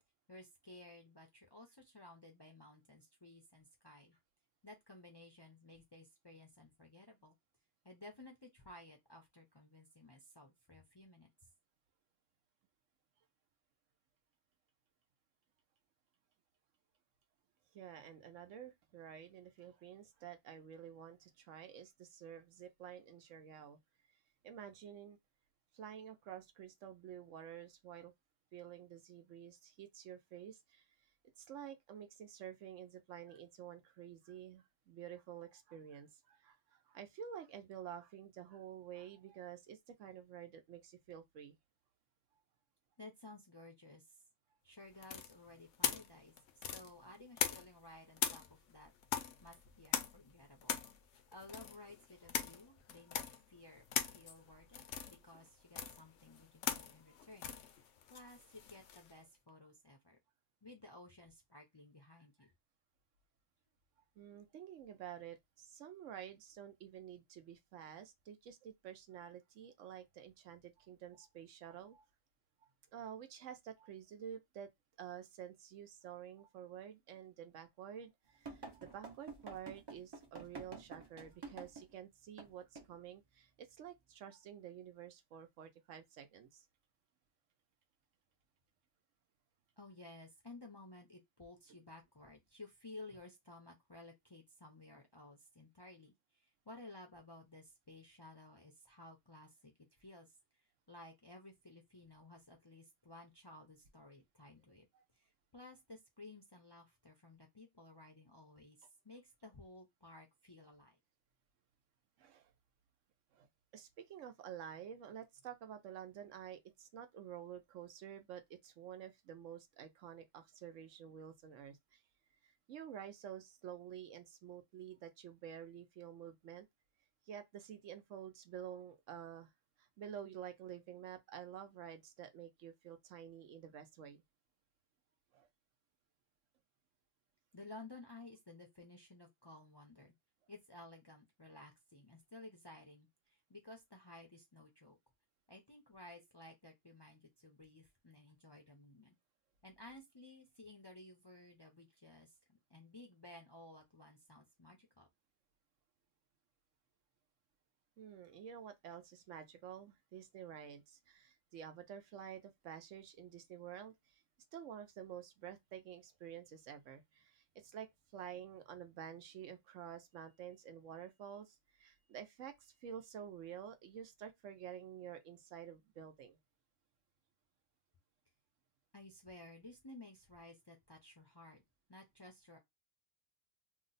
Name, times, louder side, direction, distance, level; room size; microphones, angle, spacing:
voice 1, 0.3-4.2 4.6-7.3 7.8-11.3 43.0-44.2 44.6-48.9 49.4-50.8 51.3-60.2 60.6-62.5 89.8-100.4 100.6-104.9 105.1-111.0 137.5-140.1 140.5-145.0 145.5-149.1 149.6-155.1 178.9-181.6 181.9-182.6, left 2 dB, 35° left, 0.4 m, -56 dB
voice 2, 17.7-23.8 24.4-25.2 25.7-28.1 28.5-30.8 31.4-41.6 64.2-72.0 72.9-74.7 75.0-86.7 104.9-105.0 112.2-112.5 113.3-113.5 113.7-122.0 122.4-126.7 127.3-129.5 129.8-134.2 135.3-135.5 158.0-164.2 164.5-167.9 168.1-176.4, right 9 dB, 85° right, 1.0 m, -50 dB
sound 1, 45.0-47.8 48.2-59.1, left 8 dB, 75° left, 0.9 m, -41 dB
sound 2, 78.5-81.9 82.4-82.5 82.8-82.9, right 4 dB, 30° right, 0.5 m, -49 dB
2.8 x 2.1 x 3.8 m
omnidirectional pair, 1.3 m